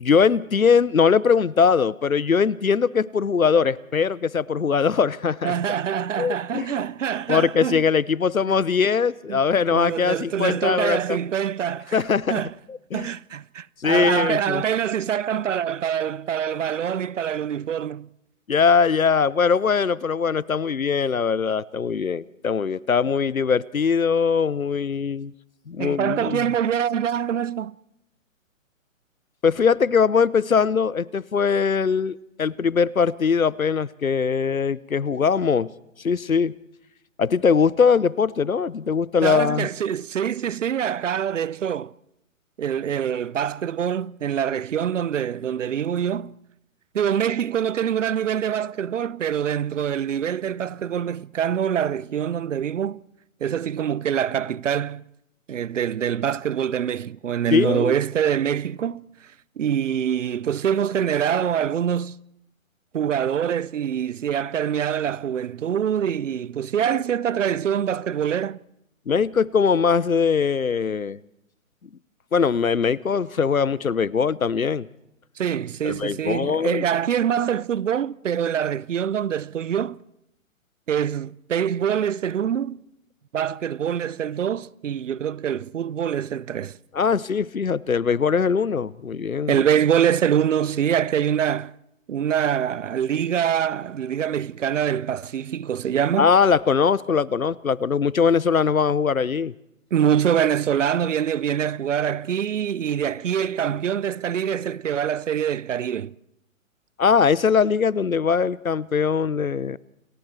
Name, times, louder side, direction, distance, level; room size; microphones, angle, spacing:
voice 1, 0.0-5.5 6.2-6.8 7.3-11.2 11.9-13.1 13.8-14.6 18.5-25.3 25.7-26.5 29.4-35.7 36.0-36.5 37.2-39.7 57.5-57.9 69.1-71.2 72.3-74.9 75.8-76.9 86.9-89.6 96.2-99.5 107.0-109.8, left 6 dB, 90° left, 0.8 m, -21 dB
voice 2, 5.4-7.8 8.5-8.6 9.3-9.4 9.7-12.0 12.3-12.5 12.9-18.1 25.8-27.7 39.2-41.9 42.6-46.3 46.9-53.0 53.4-55.0 55.5-59.1 59.6-62.2 62.9-68.6 75.4-80.0 80.9-82.8 83.3-86.8 89.5-91.7 92.1-96.3 99.9-106.1, right 9 dB, 65° right, 0.7 m, -24 dB
29.0 x 21.5 x 4.5 m
figure-of-eight pair, 130°, 40 cm